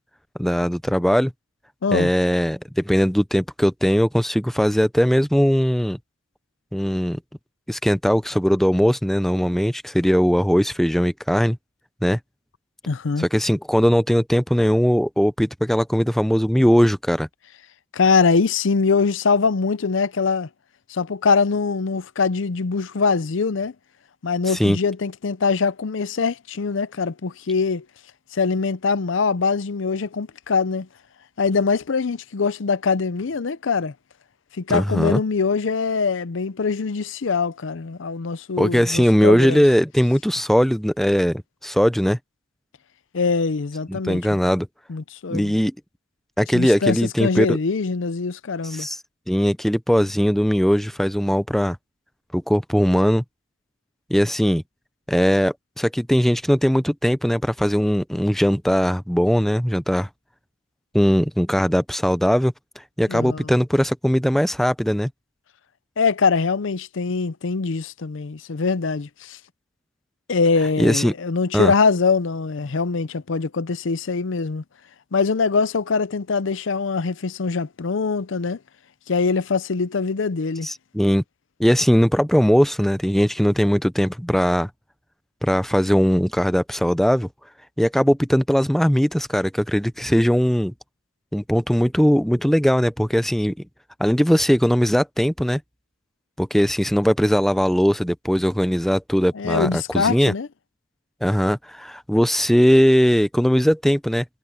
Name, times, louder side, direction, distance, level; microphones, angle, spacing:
voice 1, 0.4-1.3 1.9-6.0 6.7-7.2 7.7-11.6 12.0-12.2 13.2-17.3 24.5-24.8 34.7-35.2 38.6-42.2 43.9-44.7 45.3-45.7 46.4-47.6 48.6-49.0 49.3-51.8 52.3-53.2 54.1-54.6 55.1-60.1 60.9-62.5 63.0-65.1 70.8-71.1 71.5-71.7 80.6-81.2 81.6-84.7 85.4-87.3 87.8-90.7 91.3-93.5 94.0-95.6 96.4-100.3 101.2-104.2, equal, ahead, 0.5 m, -19 dB
voice 2, 12.9-13.3 17.9-20.5 20.9-23.7 24.2-27.8 28.3-30.9 31.4-33.9 34.6-39.6 43.1-44.4 44.9-45.6 46.5-48.9 63.1-63.5 66.0-69.4 70.3-74.6 75.1-78.6 79.1-80.7 99.3-100.5, left 4 dB, 70° left, 0.6 m, -23 dB
head